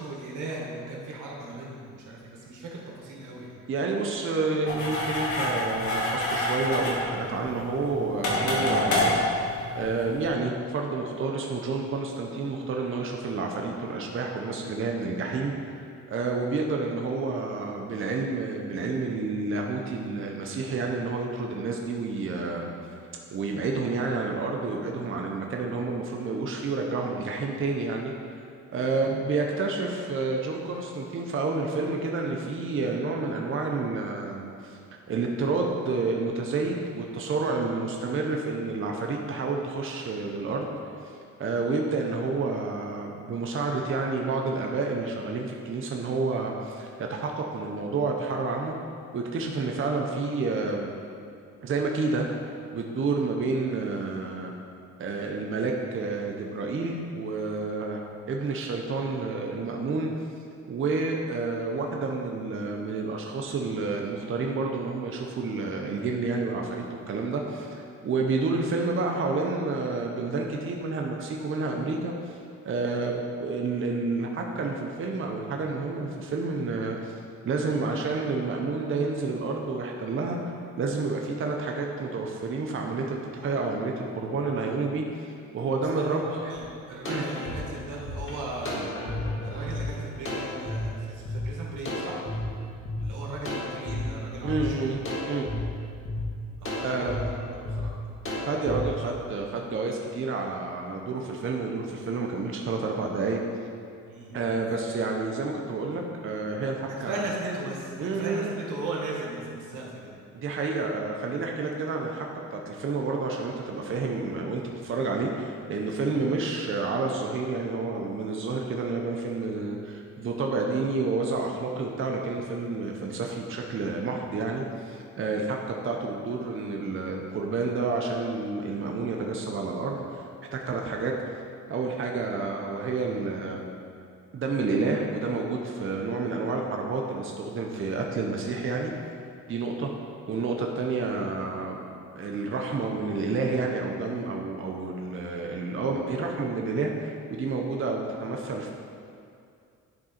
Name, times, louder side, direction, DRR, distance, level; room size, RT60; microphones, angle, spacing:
voice 1, 0.0-3.6 28.8-29.1 86.0-89.0 89.4-92.2 93.0-94.9 96.6-97.9 104.1-104.4 107.1-110.2, right 2 dB, 85° right, -3 dB, 1.4 m, -37 dB
voice 2, 3.7-9.3 9.7-22.7 23.3-28.4 28.7-34.8 35.1-41.1 41.4-48.7 49.1-51.0 51.6-52.3 52.7-54.5 55.0-60.1 60.7-72.4 72.6-77.1 77.4-80.4 80.8-85.3 85.5-86.3 87.0-87.2 94.4-95.5 96.8-97.1 98.4-103.4 104.3-107.2 108.0-108.6 110.3-131.1 131.7-133.7 134.3-138.9 139.5-139.9 140.3-148.7, right 3 dB, 45° right, 1 dB, 0.7 m, -29 dB
sound 1, 4.7-10.2, left 1 dB, 75° left, 1.8 m, -28 dB
sound 2, 86.6-86.7 87.1-90.8 91.3-91.4 91.9-93.0 93.4-94.0 94.5-94.6 95.1-95.6 96.1-96.2 96.7-97.2 97.7-97.8 98.3-98.8, left 1 dB, 45° left, 1.8 m, -33 dB
10.5 x 3.6 x 4.3 m, 2.4 s
cardioid pair, 90°, 30 cm